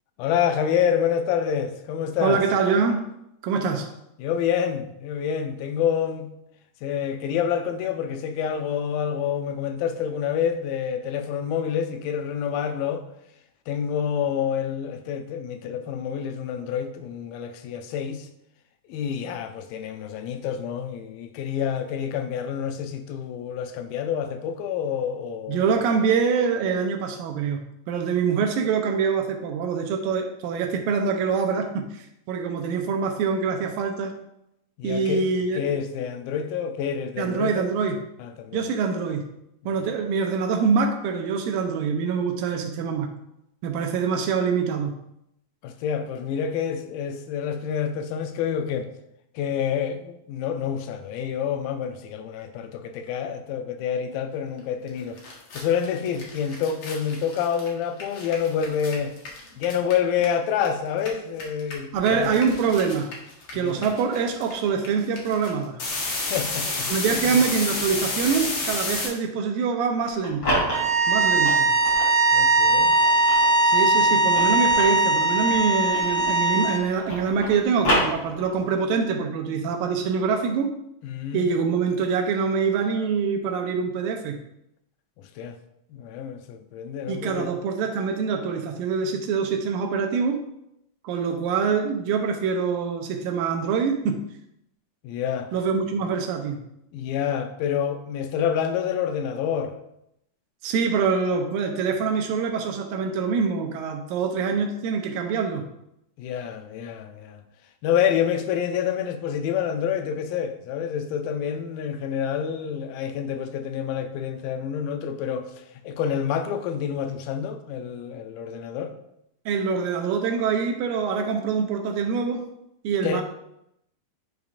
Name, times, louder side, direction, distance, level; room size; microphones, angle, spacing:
voice 1, 0.2-2.4 4.2-6.3 6.8-13.0 13.7-18.3 18.9-25.7 34.8-35.2 35.6-37.7 38.2-38.6 45.6-48.9 49.4-55.2 55.5-59.1 59.6-62.3 63.5-63.9 66.2-67.4 72.3-73.0 81.0-81.5 85.4-85.6 85.9-87.5 95.0-95.5 96.9-99.7 106.2-107.4 107.8-118.9 123.0-123.2, left 8 dB, 85° left, 2.3 m, -28 dB
voice 2, 2.2-3.1 3.4-3.9 25.5-34.1 34.8-35.6 37.2-38.0 38.5-39.2 39.7-43.1 43.6-45.0 61.9-63.1 63.5-65.8 66.9-70.6 71.1-71.7 73.6-80.7 81.3-84.4 87.1-90.4 91.0-94.2 95.5-96.6 100.6-105.7 119.5-122.5 122.8-123.2, right 5 dB, 80° right, 2.3 m, -25 dB
sound 1, 54.9-55.0 55.2-60.7 60.9-69.1, left 3 dB, 60° left, 1.4 m, -31 dB
sound 2, 70.0-72.1 72.7-76.5 76.7-78.7, equal, 40° left, 3.4 m, -29 dB
sound 3, 70.7-76.8, right 2 dB, 60° right, 2.0 m, -20 dB
10.5 x 4.7 x 2.5 m
omnidirectional pair, 4.2 m